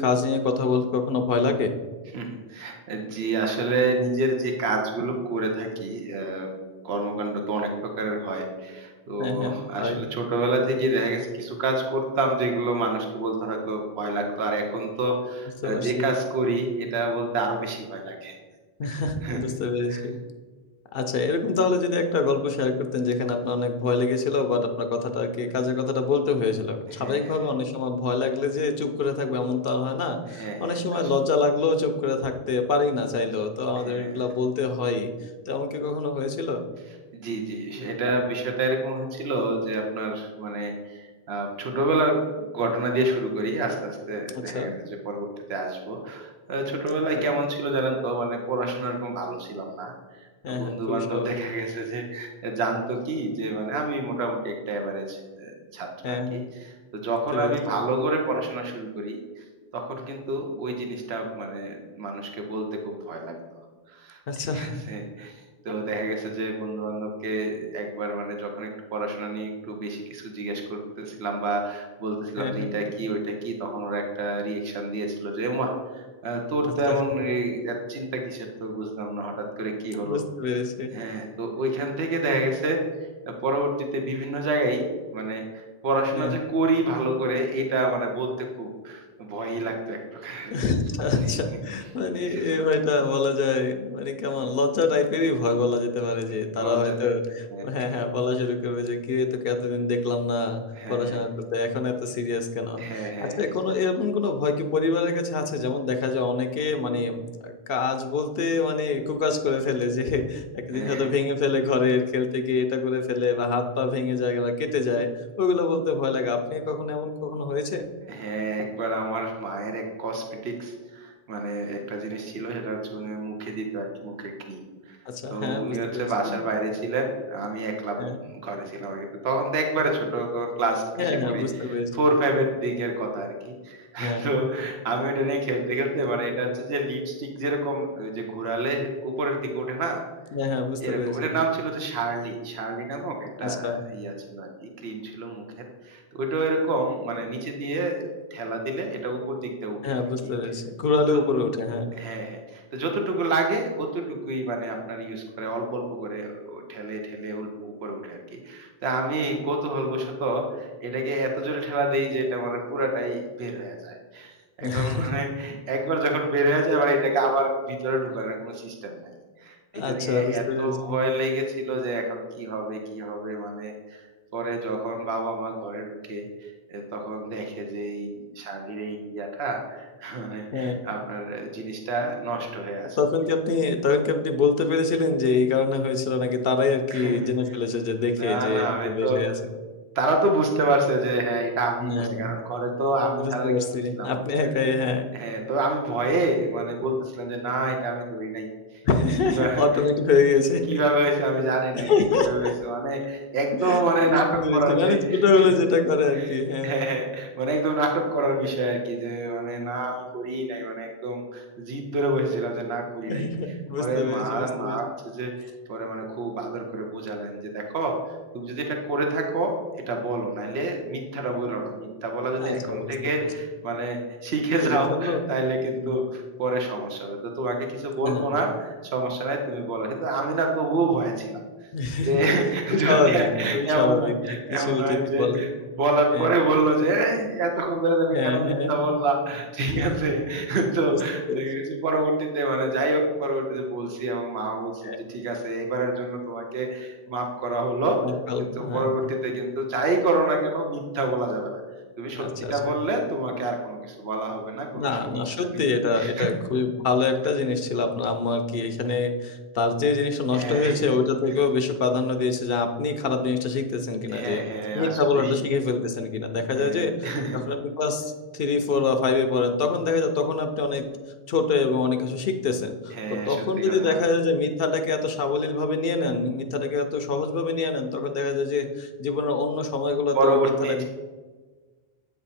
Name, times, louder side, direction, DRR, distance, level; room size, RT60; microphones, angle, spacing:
voice 1, 0.0-1.7 9.2-10.0 15.6-16.1 18.8-20.2 20.9-36.6 44.3-44.7 47.1-47.3 50.4-51.4 56.0-56.4 57.3-57.6 64.3-64.8 72.4-72.8 76.9-77.0 80.0-80.9 86.1-86.3 90.5-100.6 100.9-117.9 125.1-126.4 128.0-128.2 131.0-131.9 134.0-134.3 140.3-141.3 143.4-143.8 149.8-151.9 164.6-165.1 169.7-171.0 180.5-180.8 183.0-189.3 191.8-192.3 193.2-195.1 198.8-200.8 201.7-202.5 203.6-206.8 213.1-214.8 222.4-223.3 224.6-225.2 225.8-226.0 228.0-228.3 231.7-232.2 232.7-234.1 234.5-235.5 236.1-236.3 238.1-238.8 239.6-240.0 240.9-241.0 241.3-241.4 244.8-245.0 248.0-248.9 252.1-252.6 254.7-264.4 264.7-270.9 271.3-280.8, left 4 dB, 70° left, 7 dB, 0.8 m, -25 dB
voice 2, 2.1-6.5 6.8-18.3 18.9-19.4 19.9-20.0 27.0-27.4 30.3-31.0 33.8-34.3 37.1-59.4 59.7-63.3 63.9-65.3 65.6-80.6 80.9-82.8 83.4-88.3 88.6-90.5 92.2-92.6 96.5-96.9 97.5-97.6 100.8-101.2 102.8-103.5 110.7-111.1 118.1-124.6 124.9-125.0 125.3-128.0 128.3-140.0 140.8-145.4 145.8-148.0 148.3-150.3 151.9-169.1 169.4-174.1 174.3-183.0 186.9-187.3 188.2-189.2 190.0-194.2 195.1-198.5 199.4-199.6 200.7-201.9 202.2-205.5 206.2-206.3 206.6-213.3 213.8-215.3 215.7-231.4 232.0-235.5 235.8-248.0 248.4-251.6 252.0-255.7 256.0-256.3 260.3-260.8 264.1-265.4 266.6-267.4 272.9-274.0 280.1-280.8, right 2 dB, 85° right, 3 dB, 1.0 m, -28 dB
8.0 x 3.4 x 4.1 m, 1.3 s
omnidirectional pair, 1.0 m